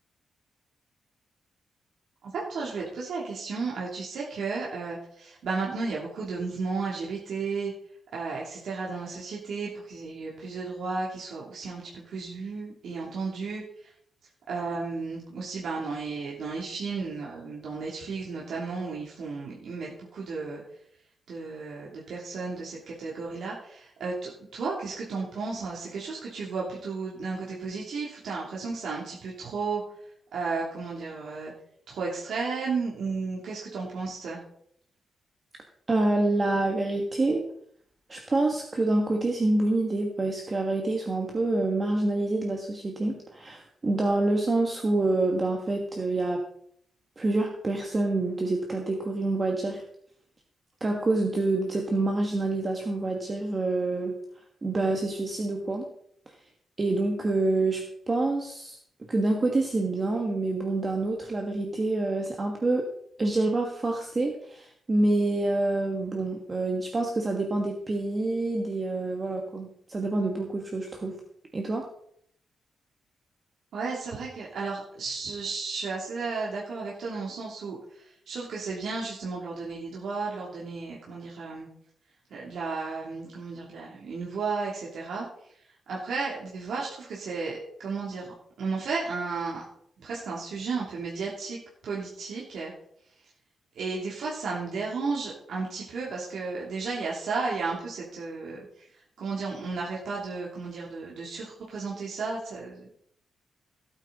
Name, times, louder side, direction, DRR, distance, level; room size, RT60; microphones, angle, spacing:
voice 1, 2.2-7.7 8.1-13.9 14.5-20.6 21.3-29.8 30.3-31.5 31.9-34.4 73.7-81.7 82.3-85.3 85.9-89.6 90.0-91.6 91.8-92.7 93.7-102.9, right 4 dB, 70° right, -5 dB, 3.0 m, -33 dB
voice 2, 35.9-37.4 38.1-46.4 47.2-49.8 50.8-54.1 54.6-55.9 56.8-58.8 59.1-62.8 63.2-71.2 71.5-71.8, right 2 dB, 25° right, 2 dB, 1.4 m, -27 dB
16.0 x 9.0 x 4.1 m, 0.69 s
wide cardioid pair, 160°, 0 cm